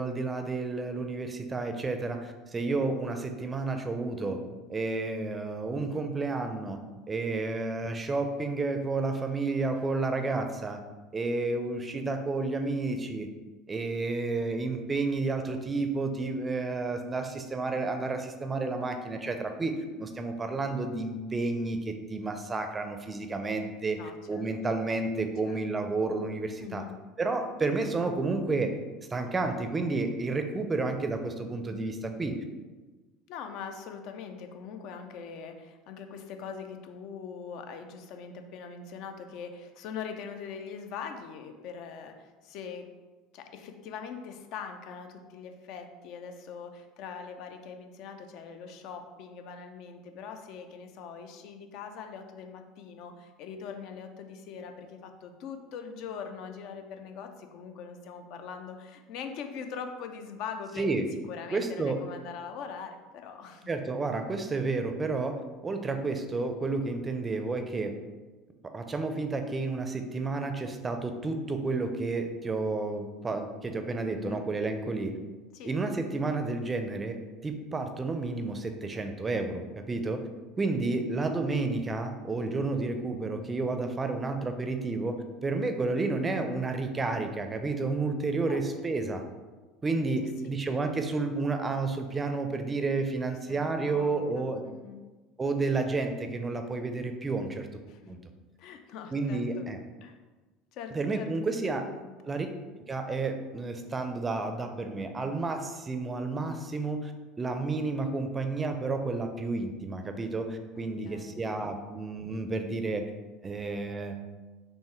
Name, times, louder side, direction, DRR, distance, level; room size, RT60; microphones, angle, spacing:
voice 1, 0.0-4.4 4.7-6.8 7.1-10.8 11.1-13.3 13.7-24.0 24.3-26.8 27.2-28.8 29.1-32.4 60.8-61.1 61.5-62.0 63.7-68.0 68.7-75.2 75.6-77.2 77.4-80.2 80.6-89.2 89.8-94.6 95.4-97.7 98.1-98.2 99.1-99.8 100.9-101.9 102.3-102.5 102.9-107.1 107.4-113.1 113.4-114.2, right 3 dB, 20° right, 6 dB, 0.5 m, -31 dB
voice 2, 23.9-24.4 25.5-25.6 26.6-26.9 33.3-42.9 43.3-60.9 61.3-63.7 74.1-74.4 75.5-75.7 80.9-81.0 88.5-88.6 90.4-90.6 93.5-95.0 97.9-98.0 98.6-99.6 100.0-100.2 100.7-101.5 101.8-102.1 110.7-111.8, left 6 dB, 55° left, 6 dB, 0.4 m, -42 dB
4.4 x 3.1 x 3.1 m, 1.3 s
figure-of-eight pair, 65°, 0 cm